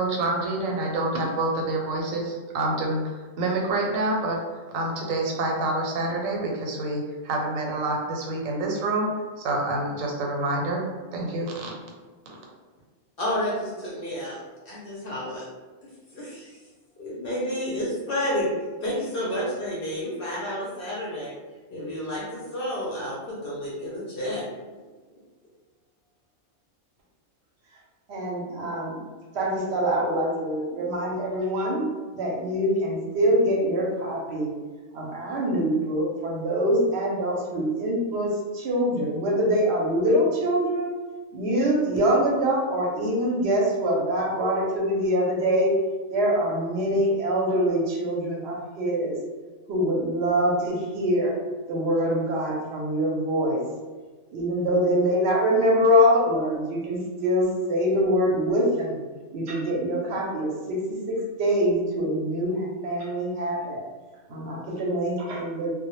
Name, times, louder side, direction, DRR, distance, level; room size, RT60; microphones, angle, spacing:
voice 1, 0.0-4.4 4.7-9.1 9.4-10.8 11.1-11.7 12.3-12.4, right 2 dB, 90° right, 0 dB, 1.0 m, -27 dB
voice 2, 13.2-14.4 14.7-15.4 16.1-16.6 17.0-18.5 18.8-21.3 21.7-24.4, equal, 60° left, -6 dB, 0.6 m, -30 dB
voice 3, 28.1-29.0 29.3-31.8 32.1-34.5 34.9-40.9 41.3-45.7 46.1-49.2 49.7-51.3 51.7-53.6 54.3-59.0 59.3-60.8 61.1-63.8 64.3-65.7, equal, 65° right, -2 dB, 0.7 m, -24 dB
2.1 x 2.0 x 2.9 m, 1.3 s
omnidirectional pair, 1.3 m